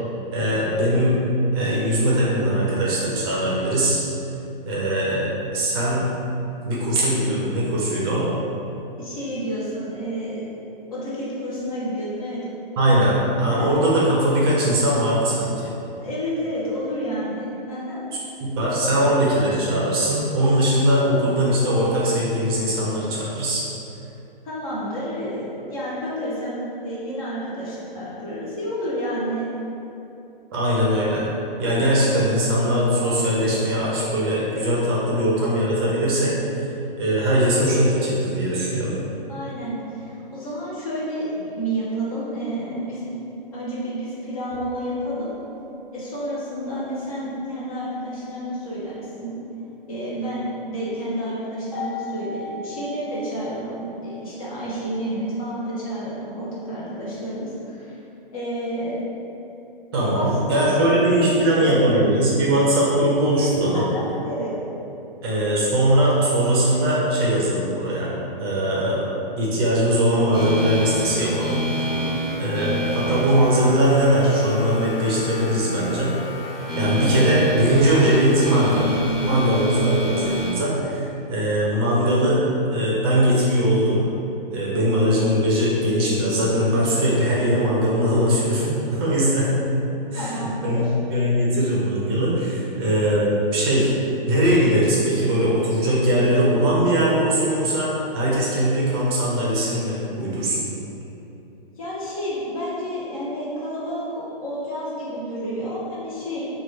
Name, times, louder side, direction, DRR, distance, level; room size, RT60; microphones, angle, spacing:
voice 1, 0.3-1.2 1.5-4.0 4.6-6.0 6.6-8.3 12.8-15.5 18.4-23.6 30.5-31.2 31.6-36.3 37.0-39.0 59.9-63.9 65.2-68.1 68.4-69.0 69.4-71.6 72.4-76.1 76.8-78.9 79.2-84.0 84.5-89.6 90.1-93.9 94.3-100.7, right 1 dB, 25° right, -6 dB, 0.6 m, -20 dB
voice 2, 9.0-10.5 10.9-12.4 13.5-13.7 16.0-18.0 24.4-29.5 39.3-45.3 45.9-49.4 49.9-58.0 58.3-59.1 60.1-61.8 63.7-64.5 71.9-72.3 79.2-79.8 84.8-84.9 90.1-90.9 101.8-106.4, equal, 40° left, -8 dB, 0.7 m, -30 dB
sound 1, 44.5-46.0 51.7-55.1, left 3 dB, 10° left, 0.8 m, -37 dB
sound 2, 70.3-80.5, equal, 80° left, 0.8 m, -28 dB
2.9 x 2.3 x 3.1 m, 2.8 s
figure-of-eight pair, 130°, 29 cm